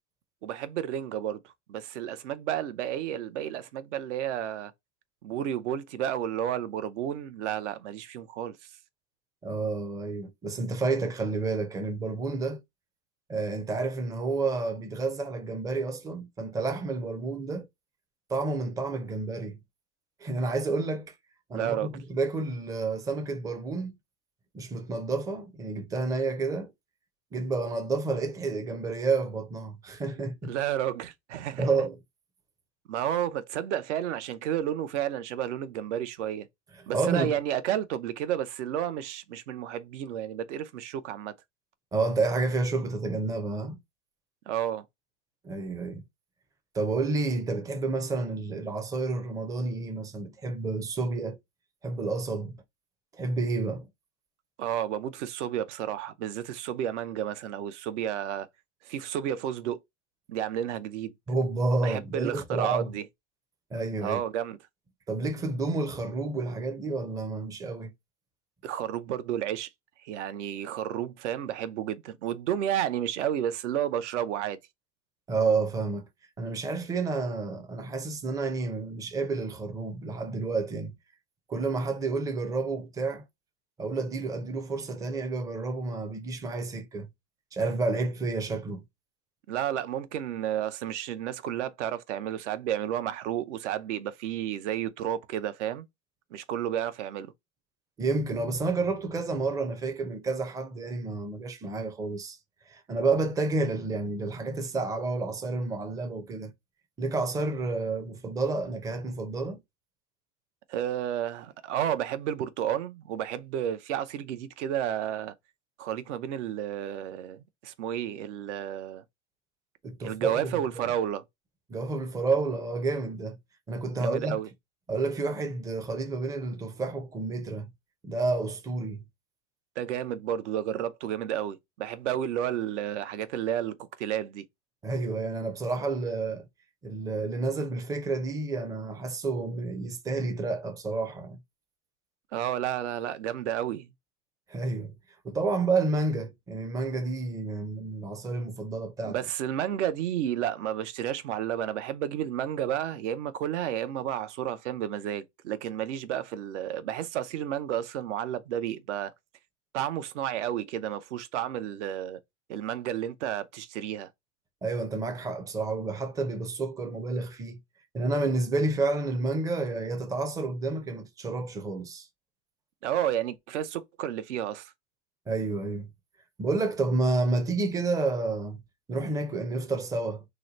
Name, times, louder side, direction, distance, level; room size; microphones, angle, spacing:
voice 1, 0.4-1.4 1.7-4.7 5.2-8.6 21.5-21.9 30.4-31.7 32.9-36.5 36.9-41.3 44.5-44.8 54.6-58.5 58.8-59.8 60.3-61.1 61.8-63.0 64.0-64.6 68.6-69.7 70.0-74.6 89.5-95.8 96.3-97.3 110.7-115.3 115.8-119.0 120.0-121.2 124.0-124.5 129.8-134.4 142.3-143.9 149.0-159.1 159.7-162.2 162.5-164.1 172.8-174.7, right 11 dB, 75° right, 0.7 m, -31 dB
voice 2, 9.4-12.6 13.3-17.7 18.3-19.6 20.2-21.1 21.5-24.0 24.5-26.7 27.3-30.5 31.6-32.0 36.7-37.4 41.9-43.8 45.4-46.0 46.7-51.4 51.8-52.6 53.1-53.9 61.3-62.9 63.7-64.2 65.1-67.9 75.3-76.1 76.4-80.9 81.5-83.2 83.8-87.1 87.5-88.8 98.0-102.4 102.7-106.5 107.0-109.6 119.8-120.9 121.7-123.4 123.7-124.4 124.9-127.7 128.0-129.0 134.8-136.5 136.8-141.4 144.5-144.9 145.2-149.2 164.6-167.6 167.9-172.1 175.3-175.9 176.4-178.6 178.9-180.3, right 3 dB, 10° right, 0.4 m, -30 dB
2.9 x 2.2 x 3.8 m
hypercardioid pair, 120°, 36 cm